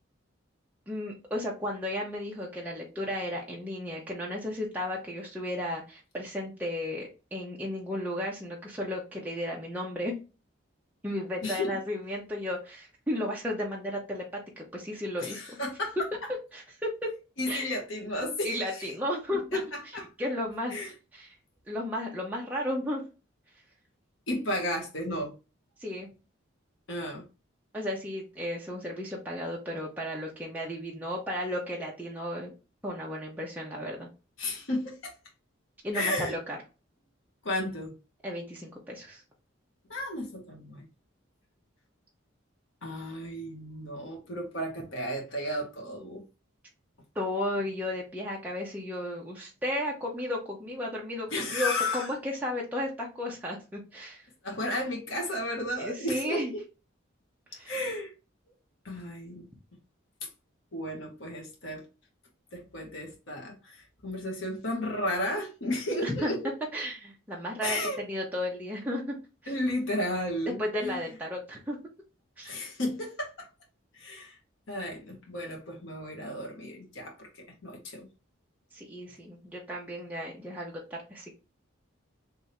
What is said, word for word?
mm, o sea, cuando ella me dijo que la lectura era en línea, que no necesitaba que yo estuviera presente en, en ningún lugar, sino que solo que le diera mi nombre y mi fecha de nacimiento, yo lo va a hacer de manera telepática. Pues sí, sí lo hizo. Y sí, latino, Y así. latino, que es lo más, lo más, lo más raro, ¿no? Y pagaste, ¿no? Sí, Ah, o sea, sí, es un servicio pagado, pero para lo que me adivinó, para lo que le atinó, fue una buena impresión, la verdad. Y no me salió caro, ¿cuánto? es veinticinco pesos. Ah, no está tan mal. Ay, no, pero para que te haya detallado todo. Todo y yo de pies a cabeza y yo, usted ha comido conmigo, ha dormido conmigo, ¿cómo es que sabe todas estas cosas? Está fuera de mi casa, ¿verdad? Sí, Ay, bueno, pues este, después de esta conversación tan rara, la más rara que he tenido todo el día, literal. después de la del tarot. Ay, no. Bueno, pues me voy a ir a dormir ya porque es noche. Sí, sí, yo también ya, ya es algo tarde, sí.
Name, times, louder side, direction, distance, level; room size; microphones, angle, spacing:
voice 1, 0.9-10.1 11.0-15.4 16.5-17.1 17.5-17.7 18.4-21.3 21.7-23.0 25.8-26.1 27.7-32.5 32.8-34.1 35.8-36.6 38.2-39.2 47.1-54.3 55.8-56.5 57.5-57.7 66.0-66.3 66.7-69.2 69.4-69.5 70.6-71.8 72.4-72.5 78.7-81.3, left 1 dB, 10° right, 0.8 m, -34 dB
voice 2, 11.4-11.8 15.2-16.3 17.4-18.9 19.3-20.0 20.7-20.9 24.3-25.3 26.9-27.2 34.4-35.2 35.9-36.4 37.4-37.9 39.9-40.9 42.8-46.2 51.3-52.1 54.4-56.6 57.7-58.1 58.8-59.5 60.2-60.3 60.7-61.9 62.5-66.5 67.6-68.0 69.5-71.0 72.4-73.5 73.9-74.4 74.7-78.1 78.8-78.9, left 1 dB, 70° left, 1.2 m, -33 dB
3.5 x 2.7 x 4.2 m
head